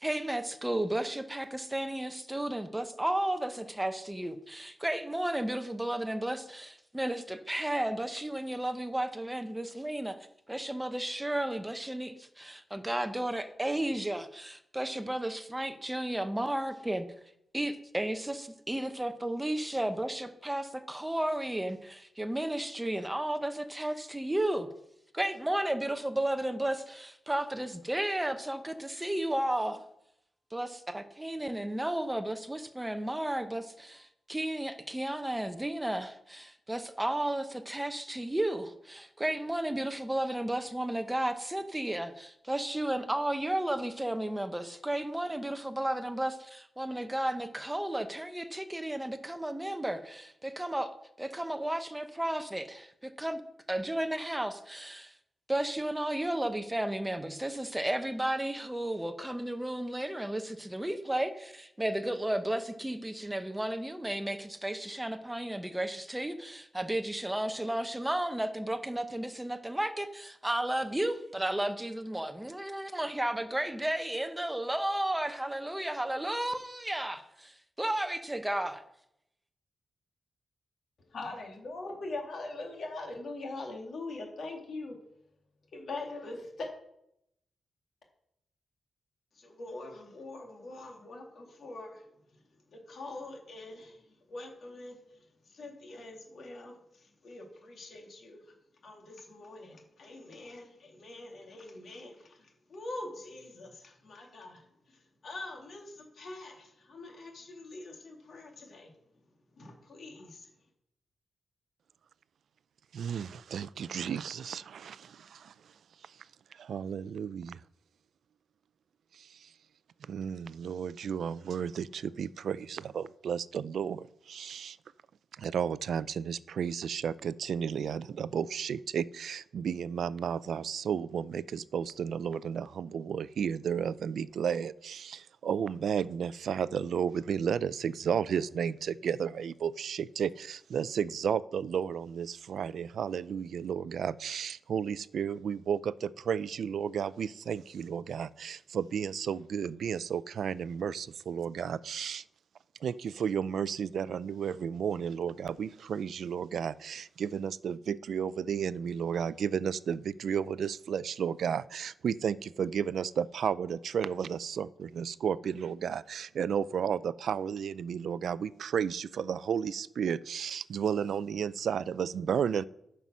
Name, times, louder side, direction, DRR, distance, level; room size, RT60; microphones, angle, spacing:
voice 1, 0.0-10.2 10.5-17.1 17.5-24.7 25.1-29.8 30.5-50.9 51.2-53.4 53.7-55.1 55.5-78.8, right 1 dB, 10° right, 8 dB, 0.7 m, -33 dB
voice 2, 81.1-84.9 85.7-86.7 89.3-92.0 92.7-95.0 95.5-98.4 98.8-108.9 109.6-110.5, left 2 dB, 55° left, 1 dB, 2.2 m, -43 dB
voice 3, 112.9-115.5 116.5-117.6 119.1-119.5 120.1-124.8 125.4-152.2 152.8-172.6, right 7 dB, 70° right, 19 dB, 0.3 m, -33 dB
9.4 x 5.6 x 6.1 m, 0.78 s
wide cardioid pair, 160°, 0 cm